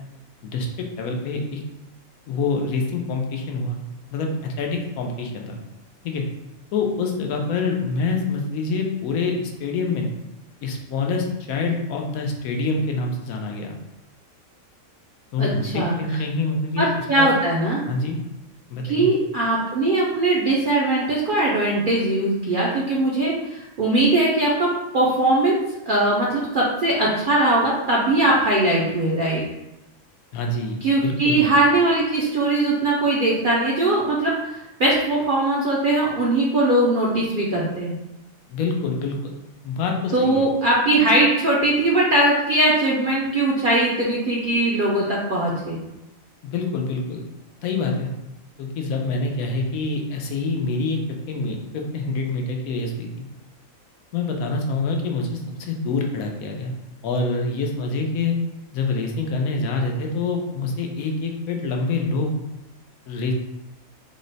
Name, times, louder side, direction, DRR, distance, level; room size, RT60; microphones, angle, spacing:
voice 1, 0.4-1.6 2.3-3.8 4.1-5.5 6.0-6.2 6.7-10.1 10.6-13.8 15.3-16.9 17.2-17.3 17.9-18.2 18.7-19.1 30.3-31.4 38.5-39.3 39.6-40.5 46.4-47.3 47.6-48.1 48.6-51.0 51.3-53.2 54.1-56.7 57.0-58.3 58.7-62.3 63.1-63.3, left 3 dB, 85° left, 2 dB, 1.1 m, -26 dB
voice 2, 15.4-16.0 16.8-17.8 18.8-24.7 24.9-25.6 25.9-29.4 30.8-37.9 40.1-45.8, right 2 dB, 60° right, -5 dB, 0.5 m, -20 dB
3.7 x 2.1 x 3.9 m, 0.95 s
omnidirectional pair, 1.5 m